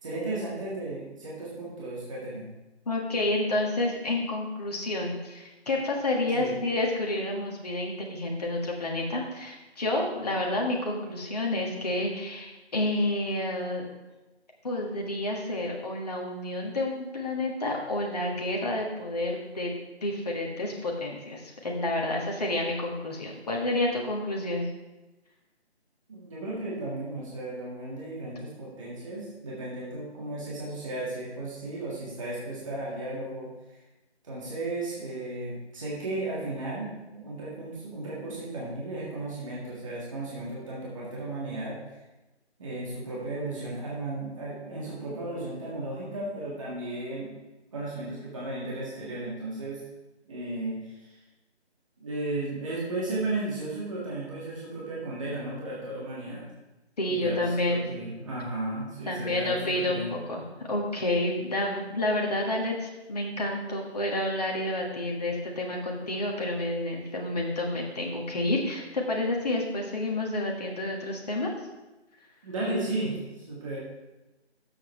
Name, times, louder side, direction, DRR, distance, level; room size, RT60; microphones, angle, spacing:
voice 1, 0.0-2.5 6.3-6.6 26.1-33.5 34.2-41.8 42.6-47.3 47.7-49.8 50.3-51.2 52.0-56.4 57.1-60.1 72.4-73.8, right 2 dB, 30° right, -6 dB, 1.9 m, -34 dB
voice 2, 2.8-13.9 14.6-19.7 20.0-24.7 57.0-57.9 59.1-71.5, left 1 dB, 35° left, -1 dB, 1.7 m, -29 dB
12.5 x 7.4 x 3.2 m, 1.1 s
figure-of-eight pair, 160°, 34 cm